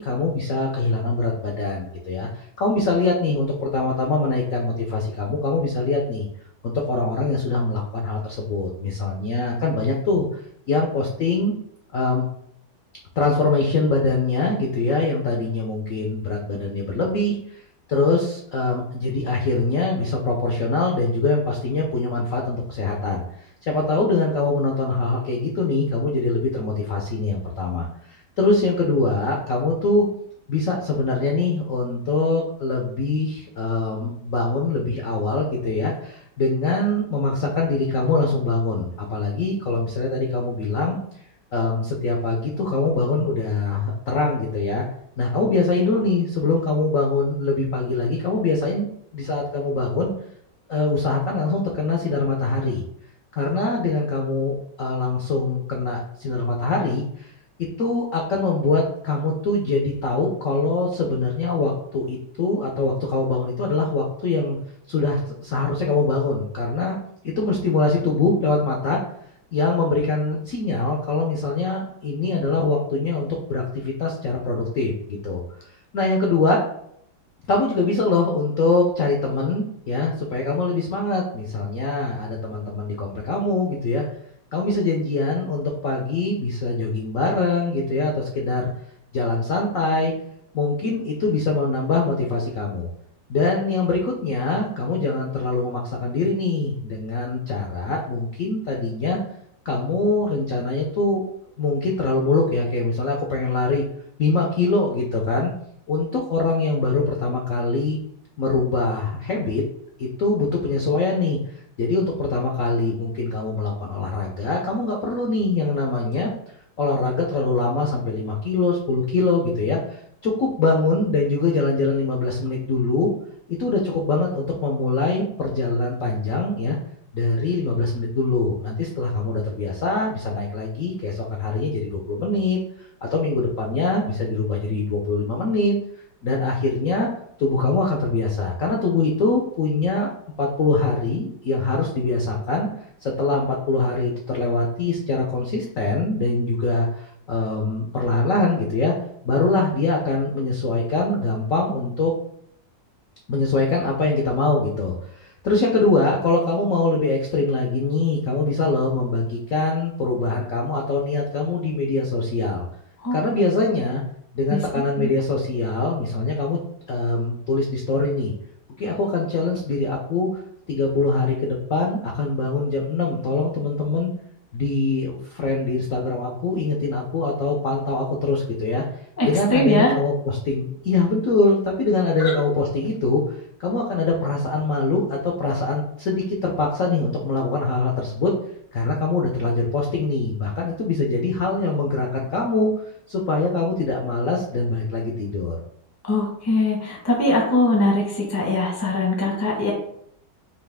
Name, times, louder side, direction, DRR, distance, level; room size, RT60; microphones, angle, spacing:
voice 1, 0.0-6.3 6.6-10.4 10.7-11.5 11.9-12.3 13.2-17.6 17.9-23.2 23.7-30.1 30.5-41.0 41.5-44.8 45.2-48.9 49.1-50.1 50.7-52.8 53.4-57.3 57.8-64.6 64.9-67.0 67.2-69.0 69.5-75.4 75.9-76.6 77.5-84.0 84.5-88.7 89.1-90.1 90.5-92.9 93.3-99.2 99.7-101.3 101.6-103.8 104.2-105.5 105.9-108.0 108.4-109.6 110.0-111.4 111.8-116.3 116.8-123.1 123.5-126.8 127.1-132.6 133.0-135.8 136.2-137.1 137.4-140.1 140.4-142.7 143.0-148.9 149.2-152.1 153.3-162.7 163.1-164.0 164.3-166.6 166.9-168.3 168.8-170.4 170.7-174.1 174.5-178.8 179.2-188.3 188.7-192.7 193.1-195.6, left 3 dB, 70° left, 0 dB, 0.7 m, -23 dB
voice 2, 179.2-179.9 182.2-182.3 196.0-199.7, left 2 dB, 15° left, -1 dB, 0.5 m, -21 dB
5.7 x 2.4 x 3.4 m, 0.70 s
omnidirectional pair, 2.2 m